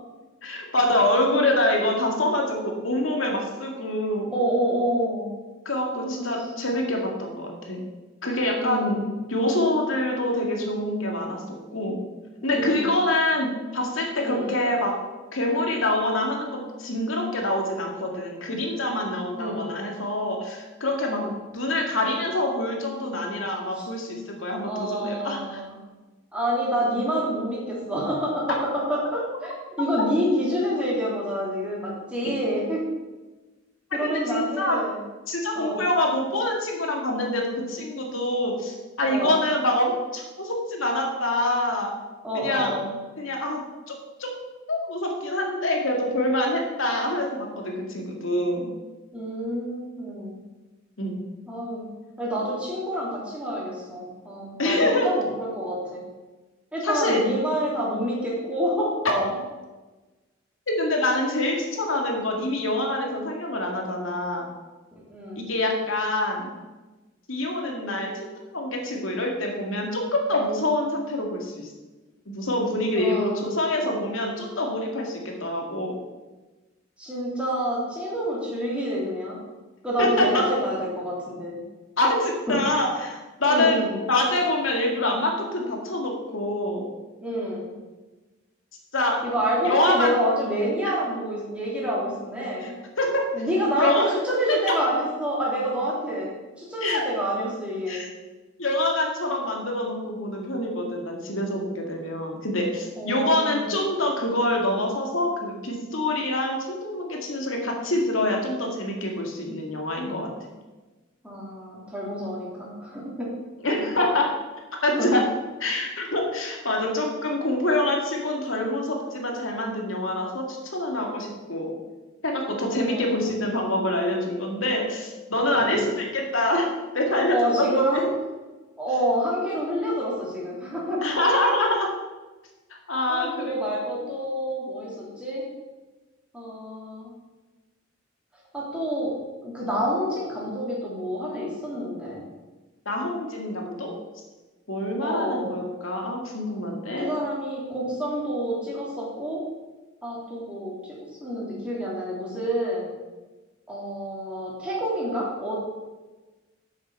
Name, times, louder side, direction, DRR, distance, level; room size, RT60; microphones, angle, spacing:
voice 1, 0.4-4.3 5.7-7.8 8.2-9.0 9.3-12.0 12.4-14.9 15.3-21.2 21.5-25.6 28.5-28.6 34.0-34.8 35.3-41.9 42.3-42.8 43.2-43.6 43.9-44.0 44.2-44.3 44.7-48.7 51.0-51.2 54.6-55.1 56.8-57.2 60.7-64.5 65.4-66.5 67.3-71.7 72.3-76.0 80.0-80.4 82.0-86.8 88.9-89.2 89.6-90.1 92.6-92.7 93.0-93.2 93.8-94.8 96.8-97.0 97.9-98.1 98.6-110.3 113.6-114.3 114.8-115.2 115.6-121.7 122.2-127.8 131.0-131.9 132.9-133.5 134.0-134.1 142.9-143.9 144.7-147.1, left 1 dB, 80° left, 1 dB, 2.2 m, -25 dB
voice 2, 4.3-5.3 5.9-6.3 6.5-6.7 8.6-9.1 12.4-12.9 14.2-14.5 19.4-19.7 21.1-21.3 23.7-23.9 24.6-25.8 26.3-29.5 29.8-32.9 33.9-35.0 35.5-35.8 39.1-39.4 42.2-43.0 49.1-50.4 51.5-51.9 52.2-56.0 56.7-59.3 64.9-65.4 73.0-73.4 77.0-79.4 79.8-81.6 82.5-82.6 83.4-84.0 87.2-87.7 89.2-92.7 93.3-98.0 103.0-103.7 111.2-113.3 114.9-115.1 122.8-123.3 125.4-125.9 127.3-128.1 128.8-131.0 133.1-135.4 136.3-137.1 138.5-139.1 139.4-142.2 145.0-145.5 147.0-149.4 150.0-152.9 153.7-155.6, equal, 5° right, -5 dB, 3.1 m, -28 dB
7.9 x 7.3 x 6.4 m, 1.2 s
head